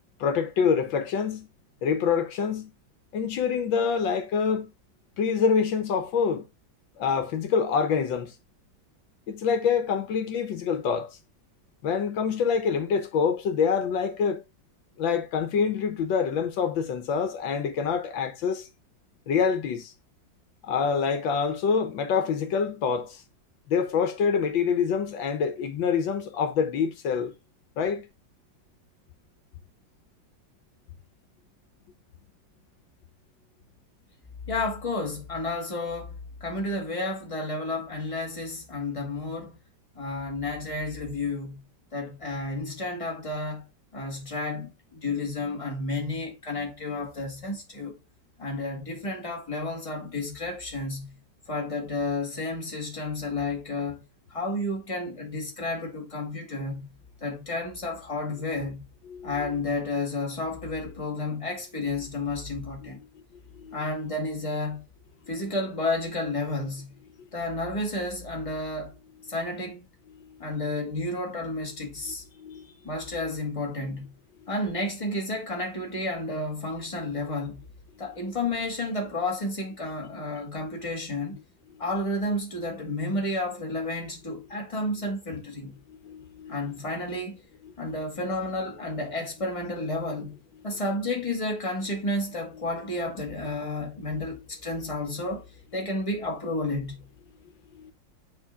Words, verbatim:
protective reflections, reproductions, ensuring the like uh, preservations of uh, uh, physical organisms. It's like a completely physical thoughts. When comes to like a limited scopes, they are like a, like confined to the realms of the sensors and cannot access realities. Uh, like also metaphysical thoughts. They frosted materialisms and ignorisms of the deep self, right? Yeah, of course. And also coming to the way of the level of analysis and the more uh, naturalized view that uh, instant of the uh, strat dualism and many connective of the sensitive and uh, different of levels of descriptions for that uh, same systems uh, like uh, how you can describe it to computer the terms of hardware and that is a software program experience the most important and then is a physical biological levels the nervous and uh, cynetic and uh, neurotransmitters must as important and next thing is a connectivity and uh, functional level the information the processing co- uh, computation algorithms to that memory of relevance to atoms and filtering and finally on the phenomenal and the experimental level the subject is a consequence the quality of the uh, mental strengths also they can be approval it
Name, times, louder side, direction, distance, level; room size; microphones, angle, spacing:
voice 1, 0.2-1.5 1.8-2.7 3.1-4.7 5.2-6.4 7.0-8.3 9.3-11.2 11.8-14.4 15.0-18.7 19.3-19.9 20.6-23.2 23.7-27.3 27.8-28.0 59.1-59.3 63.6-63.8 72.4-72.7 73.1-73.2 86.0-86.6 97.8-97.9, left 6 dB, 80° left, 1.7 m, -26 dB
voice 2, 34.5-39.6 39.9-41.6 41.9-43.7 43.9-48.0 48.4-51.2 51.5-54.0 54.3-56.9 57.2-58.9 59.2-63.0 63.7-64.8 65.3-67.0 67.3-68.9 69.3-69.8 70.4-72.2 72.8-74.2 74.5-77.6 78.0-81.4 81.8-85.8 86.5-87.4 87.8-95.4 95.7-97.1, left 2 dB, 15° left, 2.0 m, -31 dB
9.4 x 3.5 x 3.6 m
omnidirectional pair, 2.0 m